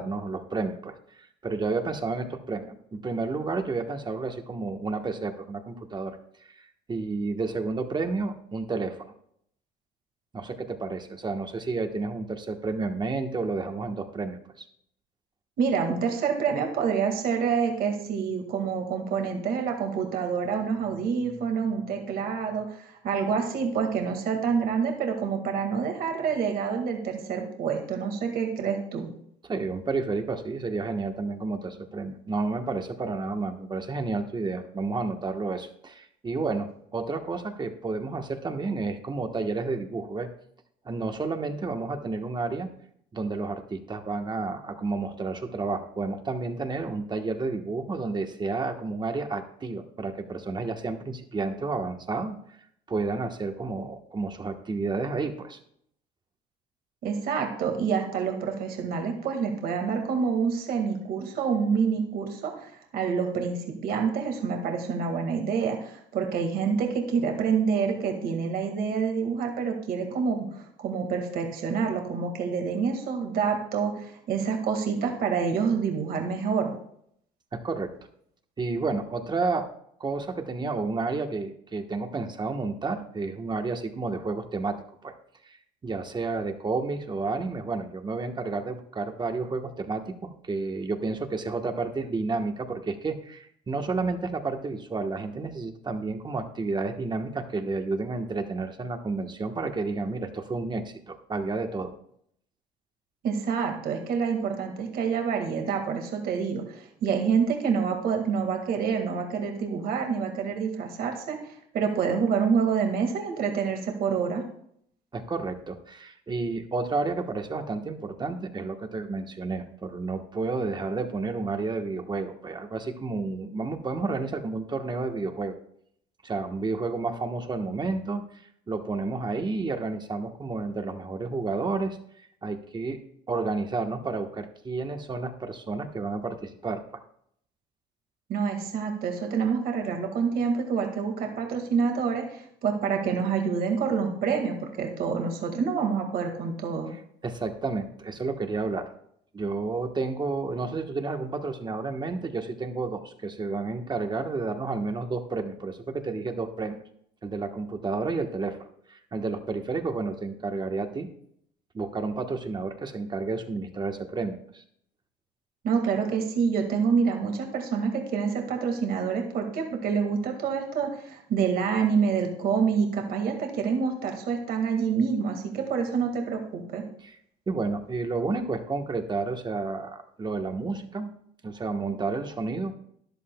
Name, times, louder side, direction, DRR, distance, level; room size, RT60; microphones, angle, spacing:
voice 1, 0.0-6.2 6.5-9.0 10.3-14.7 29.4-40.3 40.8-42.7 43.1-52.6 52.9-55.6 77.5-77.9 78.6-79.7 80.0-85.1 85.4-101.9 115.1-125.5 126.2-133.0 133.3-137.0 147.2-148.9 149.3-156.8 157.2-158.6 158.9-161.1 161.7-164.6 177.0-177.2 177.5-181.1 181.4-182.7, right 3 dB, 25° right, 6 dB, 1.2 m, -31 dB
voice 2, 15.6-29.1 57.0-76.7 103.2-114.4 138.3-146.9 165.6-176.8, right 6 dB, 65° right, 3 dB, 1.8 m, -27 dB
13.5 x 11.0 x 2.3 m, 0.69 s
cardioid pair, 110°, 17 cm